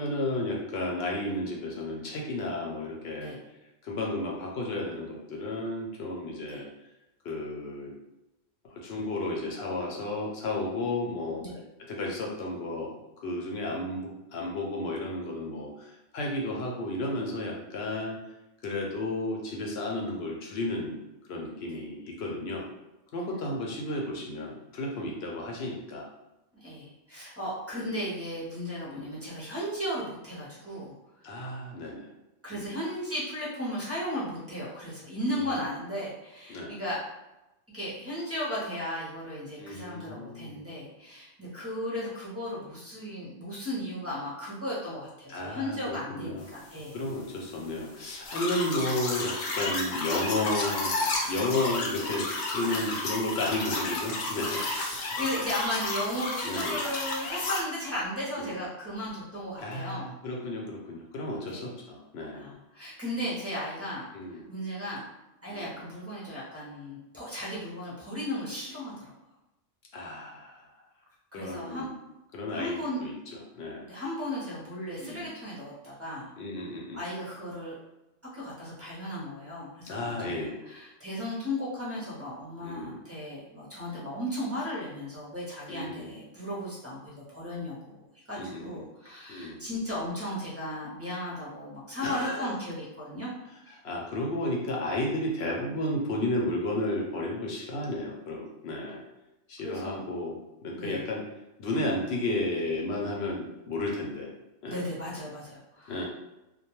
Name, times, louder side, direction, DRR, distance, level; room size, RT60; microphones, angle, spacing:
voice 1, 0.0-3.3 3.8-6.7 7.2-7.9 8.7-11.4 11.8-18.2 18.6-21.0 21.3-22.7 23.1-26.1 27.7-27.9 28.9-29.1 31.2-32.1 32.5-32.7 35.2-35.6 36.5-36.7 39.6-40.6 45.3-46.4 46.9-50.9 51.2-54.6 56.4-56.8 58.4-58.5 59.6-62.5 64.1-64.5 65.5-65.8 69.9-70.7 71.3-71.9 72.3-73.9 75.0-75.3 76.4-77.0 79.8-80.6 82.6-83.0 85.7-86.2 88.4-88.9 89.3-89.6 92.0-92.5 93.7-99.0 99.5-101.2 101.6-104.3 104.6-104.8 105.9-106.0, left 1 dB, 65° left, -1 dB, 0.7 m, -33 dB
voice 2, 26.6-30.9 31.2-31.4 32.4-37.0 37.7-47.0 52.7-53.0 54.5-60.1 61.5-61.7 62.3-65.0 65.4-69.1 71.3-71.9 72.5-73.0 73.8-76.3 76.9-77.8 78.3-93.3 93.7-93.8 99.6-100.0 100.7-101.0 104.7-106.0, equal, 15° right, -7 dB, 0.5 m, -35 dB
sound 1, 48.2-57.6, left 2 dB, 85° left, 1.0 m, -32 dB
2.3 x 2.2 x 2.9 m, 0.96 s
omnidirectional pair, 1.4 m